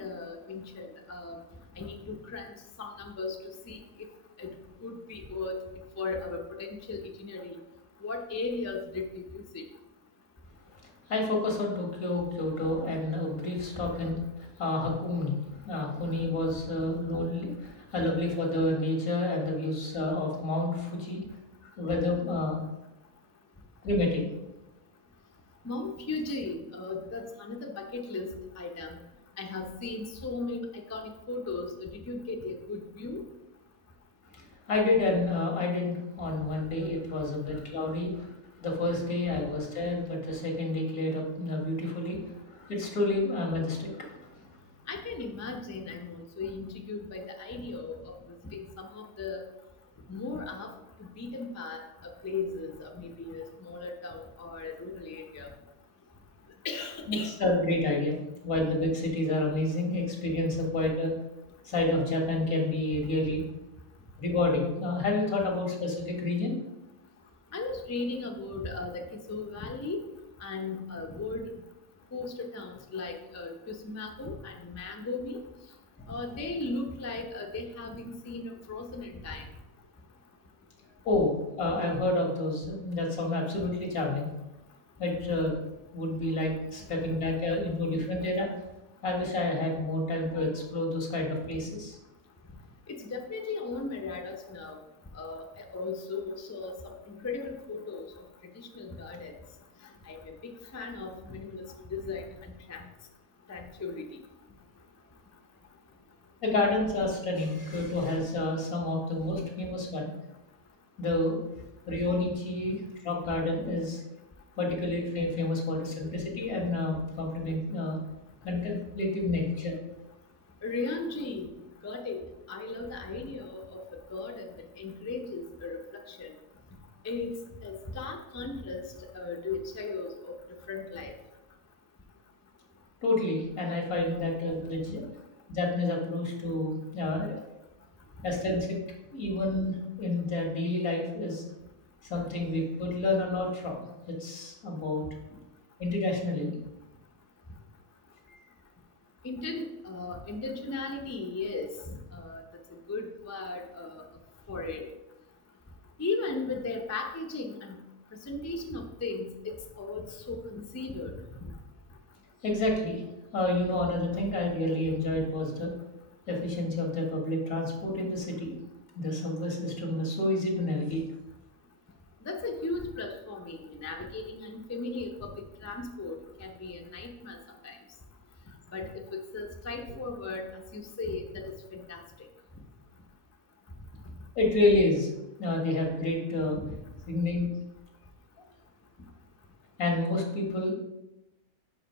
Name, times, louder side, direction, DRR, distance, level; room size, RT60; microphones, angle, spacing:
voice 1, 0.0-1.4 1.8-2.4 2.8-3.8 4.4-4.5 4.8-5.6 6.0-7.6 8.0-9.1 9.3-9.6 25.6-29.0 29.4-33.2 44.9-48.1 48.5-49.4 50.1-50.7 51.0-55.5 56.6-57.3 67.5-70.0 70.4-71.5 72.1-75.4 76.1-79.4 92.9-94.8 95.1-98.1 98.6-99.4 100.1-100.3 100.7-102.3 102.7-102.8 103.5-104.0 120.6-121.5 121.8-123.8 124.1-124.5 124.8-126.3 127.0-128.8 129.1-130.3 130.7-131.1 149.2-152.4 152.9-154.0 154.5-154.8 156.0-157.8 158.3-161.1 172.2-175.3 175.6-177.4 177.6-177.8 178.7-180.5 180.7-182.0 186.5-186.6, left 3 dB, 25° left, 3 dB, 0.3 m, -37 dB
voice 2, 11.1-15.4 15.6-21.2 21.6-22.6 23.8-24.3 34.7-38.4 38.6-44.2 57.1-61.1 61.6-63.4 64.2-66.6 81.1-84.3 85.0-85.6 85.9-88.5 89.0-92.0 106.4-110.1 111.0-111.4 111.9-114.0 114.6-118.0 118.4-119.8 133.0-135.0 135.5-137.4 138.2-138.8 139.1-141.4 142.0-145.1 145.8-146.5 162.4-163.0 163.3-165.7 166.3-168.5 169.0-171.0 184.4-185.1 185.4-186.6 187.1-187.6 189.8-190.7, left 2 dB, 90° left, 0 dB, 2.0 m, -29 dB
5.4 x 5.0 x 5.3 m, 0.97 s
omnidirectional pair, 1.5 m